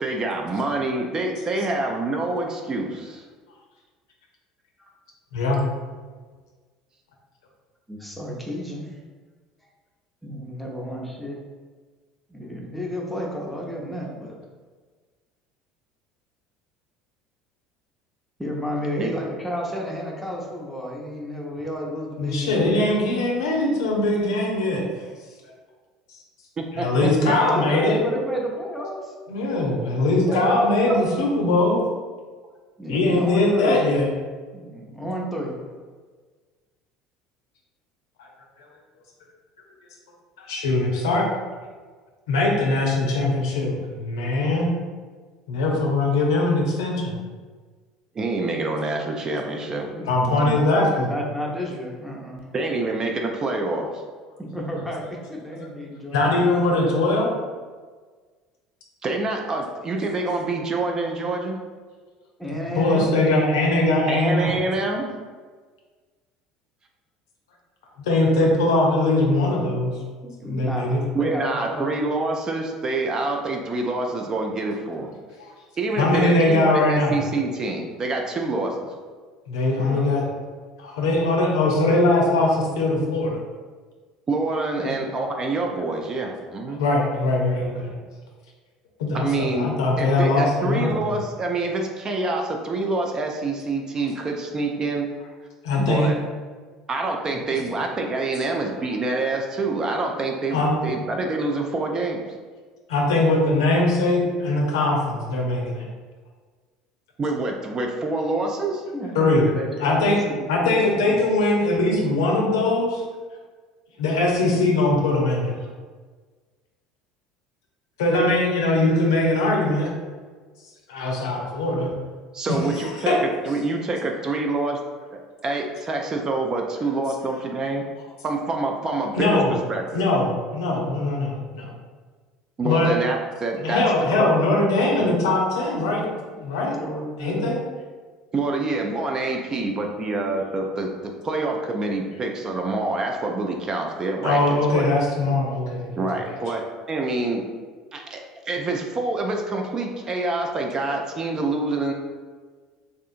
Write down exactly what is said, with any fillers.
They got money. They they have no excuse. Yeah. Sarkeesian. Never won shit. Yeah, he a good play caller, I'll give him that, but he remind me of he like Kyle Shanahan of college football. He ain't never we always lose the big shit. He ain't he ain't made it to a big game yet. At least Kyle made it. But they made the playoffs. Yeah, at least Kyle made the Super Bowl. He ain't did that yet. One three. Shoot, sorry. Make the national championship. Man, never gonna give him an extension. He ain't making no national championship. My point is that not, not this year. Uh-uh. They ain't even making the playoffs. Right. Not even with a twelve? They not uh, you think they gonna beat Georgia and Georgia? And plus they got and they got and A and M. I think if they pull off at least one of those. Nah, with nah, three losses, they I don't think three losses is gonna get it for them. Even if they, they got an S E C team, they got two losses. They only got oh they oh, they, oh so they last loss is still to Florida. Florida and and, oh, and your boys, yeah. Mm-hmm. Right, right, right, right. I mean, I if they a three loss, I mean, if it's chaos, a three loss S E C team could sneak in. I think. I don't think they. I think A and M is beating that ass too. I don't think they. Um, they I think they're losing four games. I think with the namesake and the conference, they're making it. With what? With four losses? Three. I think. I think if they can win at least one of those, the S E C gonna put them in there. Because I mean, you know, you could make an argument outside of Florida. So would you take a you take a three loss? Eight Texas over two loss, don't you name? From from a from a business no, perspective. No, no, no, no, no, no. Well, then that, that, that's hell, hell, Notre Dame in the top ten, right? Right? Ain't they? Well, yeah, more on A P, but the uh the, the, the playoff committee picks are tomorrow. That's what really counts. Their rankings. Oh, okay, that's tomorrow. Okay. Right, but I mean, if it's full, if it's complete chaos, like God teams are losing.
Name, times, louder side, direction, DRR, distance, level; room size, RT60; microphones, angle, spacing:
voice 1, 0.0-3.2 19.0-19.1 26.6-27.6 30.3-30.6 30.9-31.1 48.1-49.9 50.4-50.5 52.5-53.9 59.0-61.6 64.1-65.1 71.1-75.1 75.8-78.9 84.3-86.8 89.1-89.7 90.0-95.1 95.8-96.2 96.9-102.2 107.2-108.8 122.3-124.8 125.1-127.8 128.2-129.4 129.7-129.8 132.6-133.8 134.2-134.4 135.0-135.1 138.3-144.9 145.9-147.4 147.9-151.9, right 2 dB, 30° right, 2 dB, 0.4 m, -26 dB
voice 2, 7.9-8.9 10.2-11.4 12.3-14.3 18.4-22.9 27.5-29.5 29.8-30.6 32.8-33.8 34.5-35.5 49.9-52.5 54.5-56.3 56.7-56.9 62.4-63.1 70.2-71.9 79.8-80.1 84.8-85.0 108.9-110.4 110.9-111.2 136.8-137.5, equal, ahead, -3 dB, 0.7 m, -31 dB
voice 3, 22.2-24.8 26.7-28.0 29.3-31.8 32.9-34.1 38.2-38.3 40.4-41.3 42.3-44.7 45.5-47.2 50.1-51.1 56.1-57.3 62.8-64.5 68.0-69.9 70.4-71.0 75.4-75.5 76.0-77.2 79.5-80.3 80.8-83.4 86.8-87.9 89.0-91.0 95.6-96.1 100.5-100.7 102.9-105.9 109.1-109.4 109.8-110.2 110.5-113.0 114.0-115.6 118.0-119.9 120.9-121.9 122.8-123.2 129.2-129.5 129.9-131.7 132.6-132.9 133.6-136.0 136.4-136.8 137.2-137.6 144.2-145.8 146.1-146.2, left 2 dB, 70° left, -1 dB, 0.5 m, -21 dB
3.5 x 2.4 x 2.5 m, 1.5 s
figure-of-eight pair, 65°, 2 cm